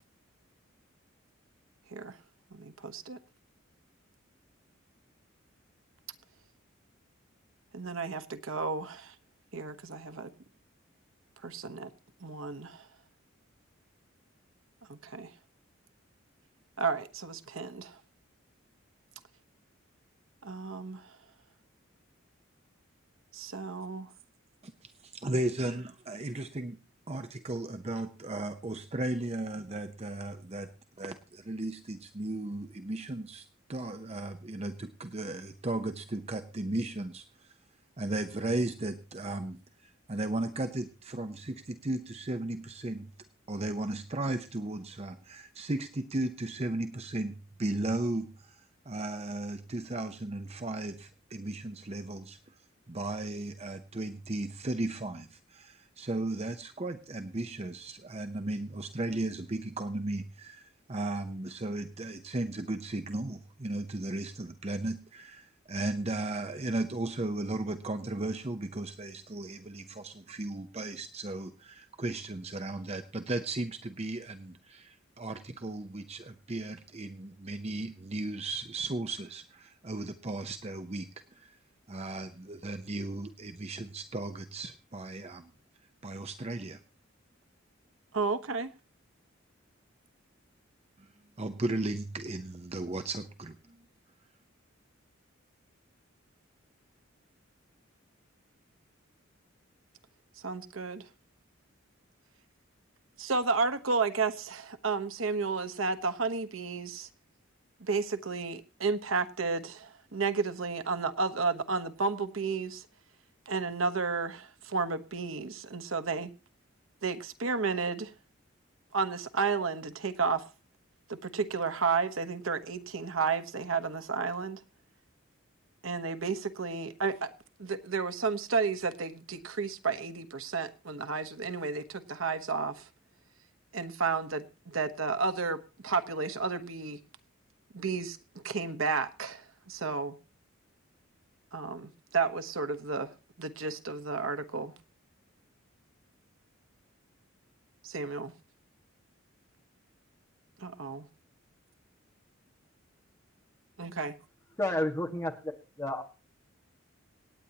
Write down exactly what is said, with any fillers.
Here, let me post it. And then I have to go here because I have a person at one. Okay. All right, so it was pinned. Um, so there's an uh, interesting article about uh, Australia that uh, that that released its new emissions, tar uh, you know, to uh, targets to cut emissions, and they've raised it, um, and they want to cut it from sixty-two to seventy percent, or they want to strive towards uh, sixty-two to seventy percent below uh, two thousand five emissions levels by uh, twenty thirty-five. So that's quite ambitious, and I mean, Australia is a big economy, um, so it, it sends a good signal, you know, to the rest of the planet. And uh, you know, it's also a little bit controversial because they're still heavily fossil fuel based, so questions around that. But that seems to be an article which appeared in many news sources over the past uh, week. Uh, the new emissions targets by um, by Australia. Oh, okay. I'll put a link in the WhatsApp group. Sounds good. So the article, I guess, um, Samuel, is that the honeybees basically impacted negatively on the uh, on the bumblebees and another form of bees, and so they they experimented on this island to take off the particular hives. I think there are eighteen hives they had on this island, and they basically I, I, th there were some studies that they decreased by eighty percent when the hives were, anyway they took the hives off and found that that the other population, other bee bees came back. So um, that was sort of the the gist of the article, Samuel. Uh-oh. Okay. Sorry, I was looking at the, the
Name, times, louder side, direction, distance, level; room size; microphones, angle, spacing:
voice 1, 2.5-3.2 7.7-9.1 9.5-10.3 11.4-11.9 12.2-12.9 14.9-15.3 16.8-18.0 20.4-21.2 23.3-24.1 88.1-88.7 100.4-101.1 103.2-107.1 107.8-112.9 113.5-116.3 117.0-118.1 118.9-120.4 121.1-124.6 125.8-127.3 127.6-132.9 133.7-137.0 137.7-138.2 138.4-140.2 141.5-144.7 147.8-148.3 150.6-151.1 153.8-154.1, right 4 dB, 85° right, 1.1 m, -32 dB
voice 2, 24.6-26.8 27.1-30.7 31.0-37.5 38.0-43.1 43.5-52.5 52.9-81.1 81.3-81.6 81.9-85.5 86.0-86.8 91.0-91.1 91.4-93.8, right 2 dB, 30° right, 0.7 m, -36 dB
voice 3, 154.6-156.0, left 1 dB, 15° left, 1.6 m, -31 dB
26.0 x 9.5 x 2.9 m
head